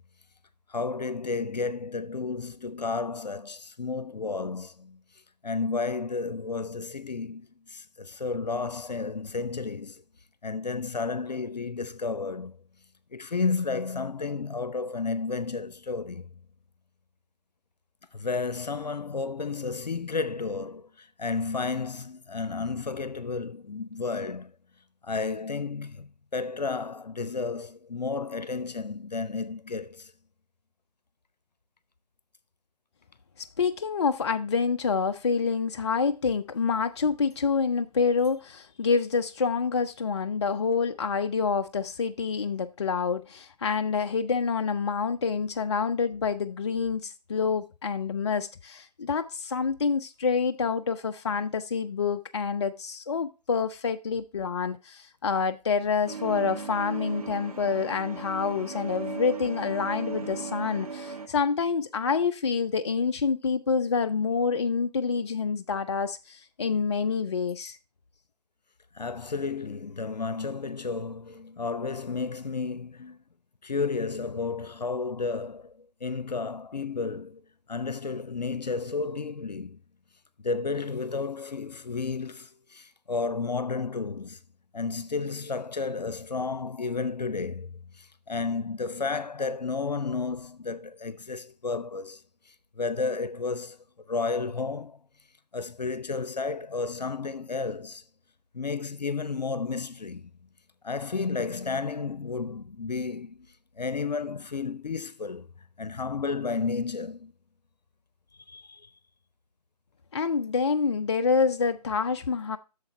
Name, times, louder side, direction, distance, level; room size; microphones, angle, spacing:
voice 1, 0.7-5.0 5.4-10.0 10.4-12.6 13.1-16.3 18.1-24.5 25.0-30.1 68.9-73.2 73.6-77.4 77.7-79.8 80.4-84.4 84.7-87.7 88.0-92.2 92.8-93.8 94.1-95.0 95.5-98.0 98.5-100.3 100.8-103.5 103.8-105.5 105.8-107.3 108.5-108.9, left 4 dB, 80° left, 0.7 m, -32 dB
voice 2, 33.4-67.8 110.1-112.6, left 5 dB, 45° left, 0.4 m, -27 dB
sound 1, 56.1-61.3, right 5 dB, 60° right, 1.2 m, -37 dB
8.7 x 6.5 x 3.1 m
figure-of-eight pair, 145°, 21 cm